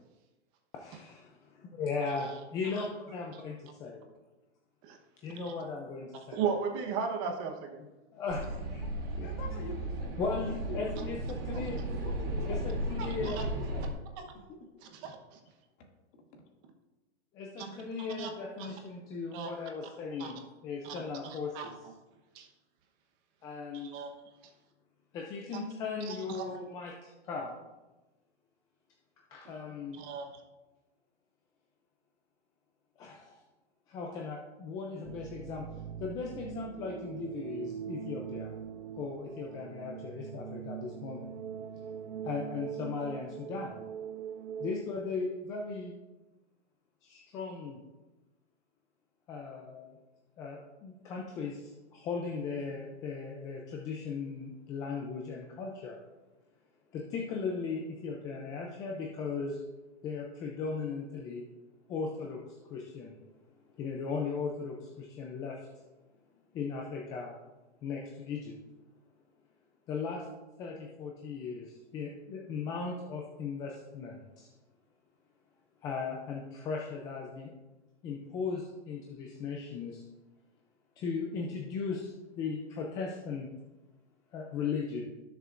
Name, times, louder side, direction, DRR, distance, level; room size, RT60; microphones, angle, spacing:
voice 1, 0.8-4.1 5.2-6.4 8.1-8.9 9.2-9.3 10.2-11.8 12.5-13.4 17.3-21.7 23.4-23.9 25.1-27.5 29.3-30.0 33.0-33.4 33.9-35.7 36.0-38.5 38.9-41.3 42.2-43.8 44.6-45.9 47.0-47.8 49.3-50.0 50.4-56.0 56.9-59.6 60.0-61.5 61.9-63.2 63.8-65.7 66.5-67.3 67.8-68.5 69.9-70.3 70.6-74.5 75.8-77.5 78.0-80.0 81.0-83.5 84.3-85.0, left 5 dB, 10° left, -1 dB, 0.3 m, -37 dB
voice 2, 6.3-7.8 13.0-13.5 15.0-15.4 17.6-17.7 18.0-18.3 18.6-18.7 19.3-19.5 20.2-20.3 20.8-21.7 22.3-22.5 23.7-24.1 25.5-25.6 26.1-26.5 29.9-30.3, right 6 dB, 35° right, 4 dB, 1.0 m, -36 dB
sound 1, 8.3-13.9, right 1 dB, 55° right, 2.7 m, -35 dB
voice 3, 9.2-10.2 10.5-11.1 12.0-12.7 13.2-13.9 14.5-14.6, left 2 dB, 40° left, 0 dB, 2.2 m, -45 dB
sound 2, 35.0-44.8, right 9 dB, 75° right, 0.7 m, -42 dB
16.0 x 6.8 x 2.5 m, 1.1 s
hypercardioid pair, 145°, 35 cm